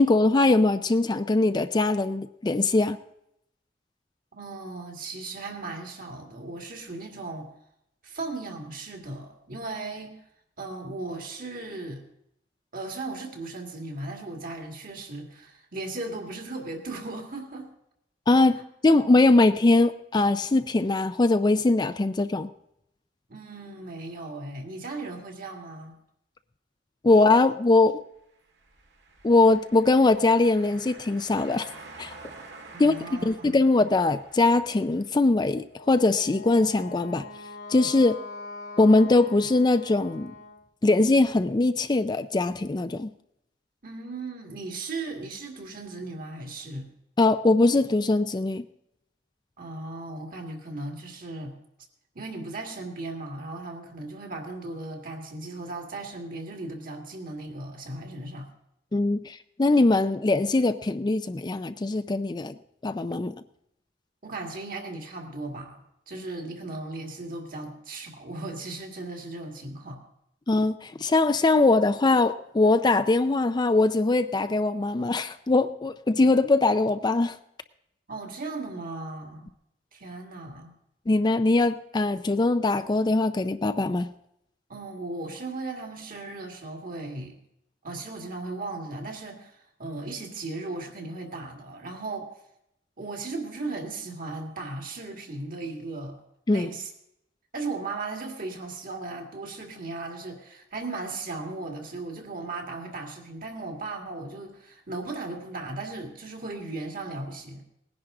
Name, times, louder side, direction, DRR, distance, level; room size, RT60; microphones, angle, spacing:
voice 1, 0.0-3.0 18.3-22.5 27.0-28.0 29.2-31.7 32.0-32.1 32.8-37.2 37.7-38.2 38.8-40.3 40.8-43.1 47.2-48.6 58.9-62.6 62.8-63.3 70.5-77.4 81.1-84.1 96.5-96.7, left 2 dB, 25° left, 10 dB, 0.4 m, -22 dB
voice 2, 4.3-7.5 8.0-10.2 10.6-12.0 12.7-17.7 23.3-25.9 32.7-33.6 43.8-46.9 49.6-51.5 52.2-58.5 64.2-70.0 78.1-79.5 79.9-80.8 84.7-87.4 87.8-92.3 93.0-96.2 96.5-96.9 97.5-107.6, right 2 dB, 50° right, 3 dB, 2.0 m, -37 dB
sound 1, 28.5-35.2, right 3 dB, 70° right, 1.8 m, -48 dB
Wind instrument woodwind instrument, 35.7-40.6, left 3 dB, 85° left, 2.2 m, -43 dB
19.0 x 10.5 x 3.7 m, 0.79 s
head